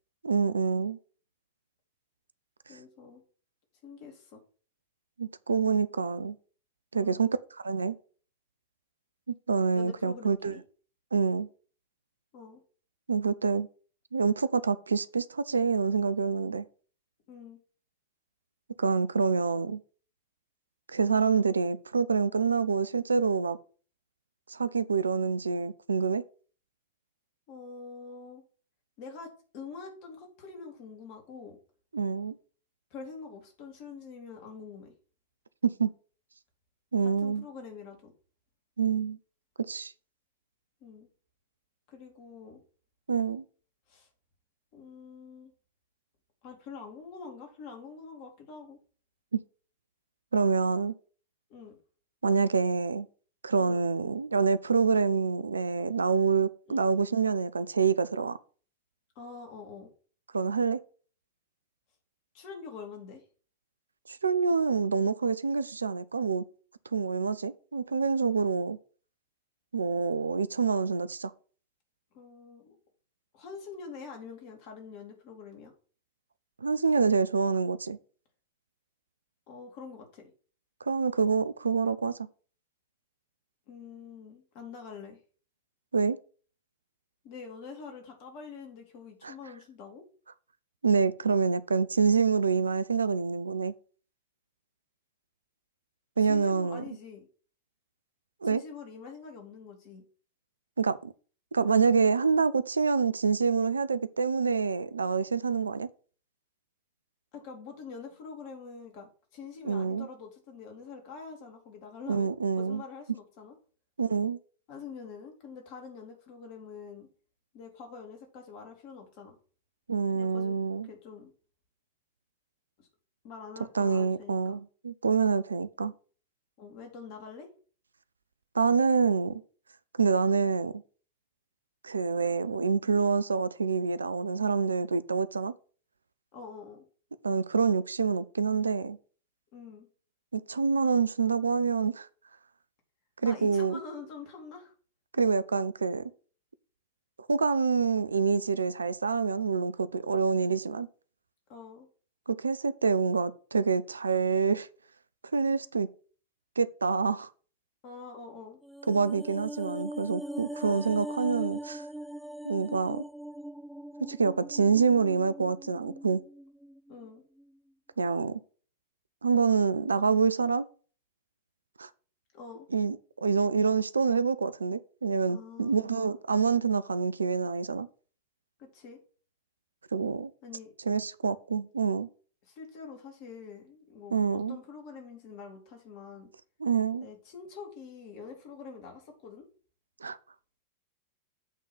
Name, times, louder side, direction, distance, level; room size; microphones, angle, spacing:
voice 1, 0.2-1.0 5.2-6.4 6.9-8.0 9.5-10.6 11.1-11.5 13.1-13.7 14.1-16.6 18.8-19.8 20.9-23.6 24.5-26.2 31.9-32.4 35.6-35.9 36.9-37.4 38.8-39.2 39.7-39.9 43.1-43.4 49.3-49.4 50.3-50.9 52.2-53.1 53.4-58.4 60.3-60.8 64.1-66.4 66.9-68.8 69.7-71.3 76.6-78.0 80.8-82.3 85.9-86.2 89.2-89.3 90.8-93.7 96.2-96.8 98.4-98.6 100.8-101.1 101.5-105.9 109.6-110.1 112.1-112.8 114.0-114.4 119.9-120.9 123.7-125.9 128.5-129.4 130.0-130.8 131.8-135.5 137.2-139.0 140.3-142.1 143.2-143.8 145.2-146.1 147.3-150.9 152.3-154.7 155.3-155.9 156.6-157.3 158.9-161.8 162.4-163.0 164.1-166.2 168.0-168.4 169.2-170.7 171.8-171.9 172.7-177.9 179.9-180.3 180.9-182.1 184.1-184.6 186.6-187.1 190.0-190.2, right 5 dB, 75° right, 0.4 m, -26 dB
voice 2, 2.7-3.2 3.8-4.4 6.9-7.2 9.7-10.6 12.3-12.6 17.3-17.6 27.5-28.4 29.0-31.6 32.9-34.9 37.0-38.1 40.8-41.1 41.9-42.6 43.9-44.1 44.7-45.5 46.4-48.8 51.5-51.8 53.6-53.9 56.7-56.9 59.2-59.9 62.3-63.2 72.1-72.8 73.3-75.7 79.5-80.3 83.7-85.2 87.2-90.0 96.2-97.3 98.4-100.0 107.3-112.3 112.6-113.5 114.7-117.1 117.5-119.4 120.1-121.3 122.8-122.9 123.2-124.6 126.6-127.5 136.3-136.8 139.5-139.9 143.2-144.7 151.5-151.9 157.8-158.6 160.6-160.8 166.9-167.2 172.3-172.7 175.3-176.1 178.6-179.0 180.4-180.7 182.5-186.3 187.0-189.5, left 5 dB, 45° left, 2.6 m, -45 dB
sound 1, 158.6-167.1 167.4-167.5, right 1 dB, ahead, 0.3 m, -41 dB
8.3 x 3.8 x 6.1 m
figure-of-eight pair, 90°, 0 cm